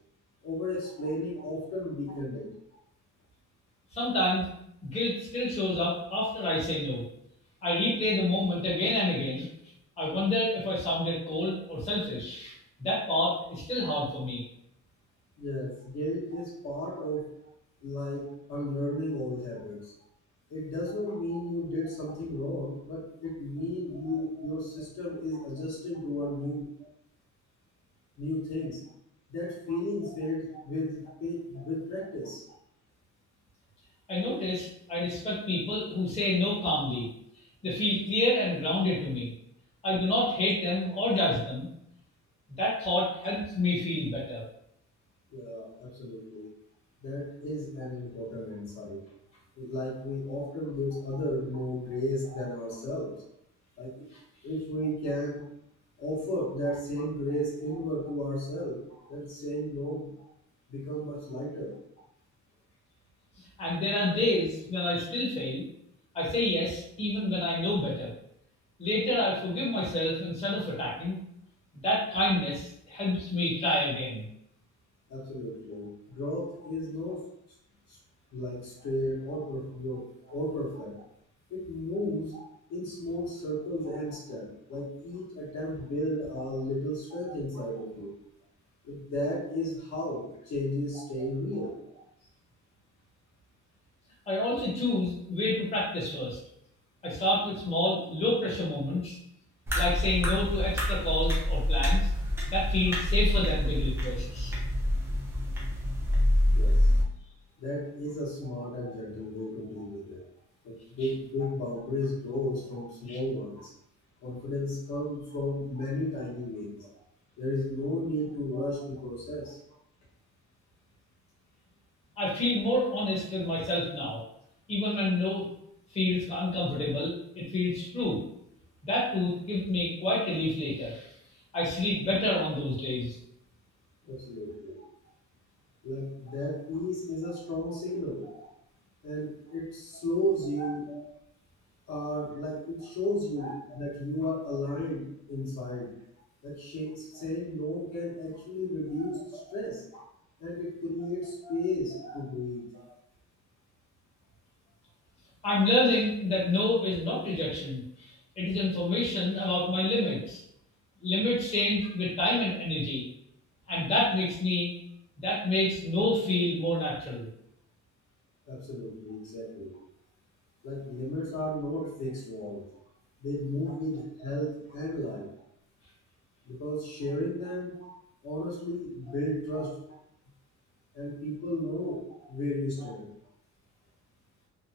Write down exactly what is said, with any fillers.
Over explaining often weakened it. Sometimes guilt still shows up after I say no. I replay the moment again and again. I wonder if I sounded cold or selfish. That part is still hard for me. Yes, guilt is part of like unlearning old habits. It does not mean you did something wrong, but it means you your system is adjusting to a new new things. That feelings fade with pa- with practice. I notice I respect people who say no calmly. They feel clear and grounded to me. I do not hate them or judge them. That thought helps me feel better. Yeah, absolutely. That is an important insight. Like we often gives other more grace than ourselves. Like if we can offer that same grace inward to ourselves, that saying no become much lighter. And there are days when I still fail. I say yes even when I know better. Later I forgive myself instead of attacking. That kindness helps me try again. Absolutely. Growth is no s- s- like straight or perf- no, or perfect. It moves in small circles and steps. Like each attempt build a little strength inside of you. That is how changes stay real. I also choose where to practice first. I start with small, low pressure moments, like saying no to extra calls or plans. That feels safer than big requests. Yes. That is a smart and gentle way to deal with it. Like big, big boundaries grows from small ones. Confidence comes from many tiny wins. There is no need to rush the process. I feel more honest with myself now. Even when no feels uncomfortable, it feels true. That truth gives me quite relief later. I sleep better on those days. Absolutely. Like that peace is a strong signal, and it slows you are like it shows you that you are aligned inside. Like sh- saying no can actually reduce stress, and it creates space to breathe. I'm learning that no is not rejection. It is information about my limits. Limits change with time and energy. And that makes me that makes no feel more natural. Absolutely, exactly. Like limits are not fixed walls. They move with health and life because sharing them honestly build trust and people know where you stand.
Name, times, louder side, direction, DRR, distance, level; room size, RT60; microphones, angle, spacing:
voice 1, 0.4-2.5 15.4-17.3 17.8-19.9 20.5-26.7 28.2-28.8 29.3-32.4 45.3-46.5 47.0-49.0 49.6-53.1 53.8-54.0 54.4-55.5 56.0-58.8 59.1-60.1 60.7-61.7 75.1-77.3 77.9-78.0 78.3-81.0 81.5-82.4 82.7-88.1 88.8-91.8 106.5-106.9 107.6-110.2 110.6-113.7 114.2-116.8 117.4-119.6 134.0-134.8 135.8-138.3 139.0-140.9 141.9-145.9 146.4-149.8 150.4-152.7 168.5-169.7 170.6-172.6 173.2-175.3 176.5-177.7 178.2-179.8 180.9-183.1, left 1 dB, 60° left, -5 dB, 1.0 m, -34 dB
voice 2, 3.9-4.5 4.8-7.0 7.6-9.5 10.0-12.5 12.8-14.4 34.1-37.1 37.6-39.3 39.8-41.7 42.6-44.4 63.6-65.6 66.1-68.1 68.8-71.2 71.7-74.2 79.3-79.4 94.3-96.4 97.0-99.2 99.7-102.0 102.5-104.5 113.1-113.2 122.2-124.2 124.7-125.5 125.9-128.2 128.8-131.1 131.5-133.1 140.6-141.0 143.4-143.5 144.5-144.6 149.0-149.1 152.0-152.1 155.4-157.8 158.4-160.4 161.0-163.0 163.7-164.7 165.2-167.3, left 1 dB, 20° left, -6 dB, 0.8 m, -28 dB
sound 1, 99.7-107.0, left 1 dB, 10° right, 0.4 m, -26 dB
2.8 x 2.2 x 2.7 m, 0.74 s
cardioid pair, 170°, 31 cm